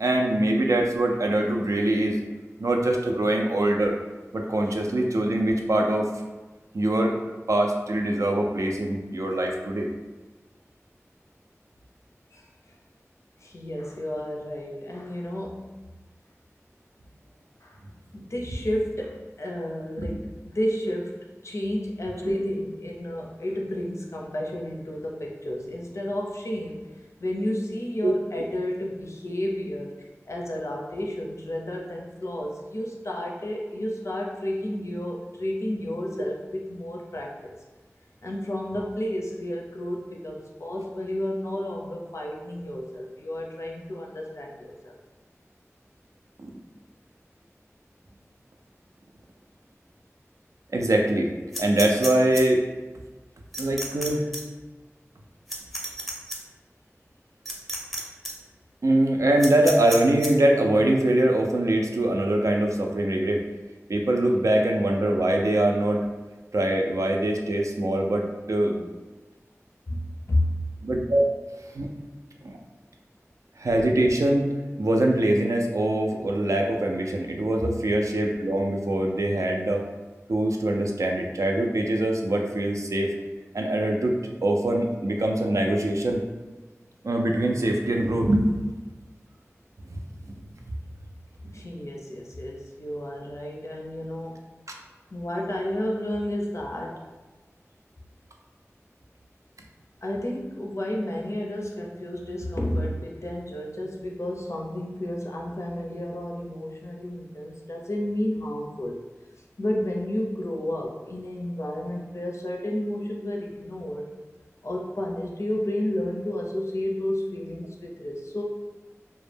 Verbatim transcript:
And maybe that's what adulthood really is, not just growing older, but consciously choosing which part of your past still deserve a place in your life today. Yes, you are right. And you know, this shift uh, like this shift change everything in uh, it brings compassion into the pictures instead of shame. When you see your adult behavior as adaptations rather than flaws, you started you start treating your treating yourself with more practice, and from the place real growth becomes possible. You are no longer fighting yourself, you are trying to understand yourself. Exactly, and that's why, like, uh, mm, and that irony in that avoiding failure often leads to another kind of suffering regret. People look back and wonder why they are not try, why they stay small, but uh, but hesitation wasn't laziness of or lack of ambition. It was a fear shaped long before they had the tools to understand it. Childhood teaches us what feels safe, and adulthood often becomes a negotiation uh, between safety and growth. Yes, yes, yes, you are right. And you know, what I have learned is that I think why many adults confuse discomfort with danger. Just because something feels unfamiliar or emotionally intense doesn't mean harmful. But when you grow up in an environment where certain emotions were ignored or punished, your brain learns to associate those feelings with risk. So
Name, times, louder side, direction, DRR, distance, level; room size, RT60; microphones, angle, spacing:
voice 1, 0.0-2.2 2.6-4.0 4.3-6.1 6.7-7.2 7.5-9.9 20.0-20.1 28.0-28.1 46.4-46.5 50.7-51.3 51.6-52.7 53.6-54.3 58.8-63.4 63.9-66.0 66.5-68.8 70.8-71.2 71.7-71.9 72.4-72.6 73.6-79.8 80.3-83.1 83.5-86.2 87.0-88.5 89.9-90.0 90.3-90.4, right 1 dB, 80° right, 2 dB, 0.3 m, -23 dB
voice 2, 12.3-12.8 13.4-15.7 17.6-17.8 18.1-26.8 27.2-37.6 38.2-45.0 69.9-70.6 91.5-94.4 95.1-97.1 100.0-109.0 109.6-114.1 114.6-118.4, left 1 dB, 65° left, -1 dB, 0.4 m, -31 dB
sound 1, 51.5-52.4 53.5-54.1 54.3-54.4 55.5-56.4 57.5-58.0 58.2-58.3 59.4-60.3, equal, ahead, 0.5 m, -31 dB
2.1 x 2.0 x 3.2 m, 1.2 s
wide cardioid pair, 40°, 5 cm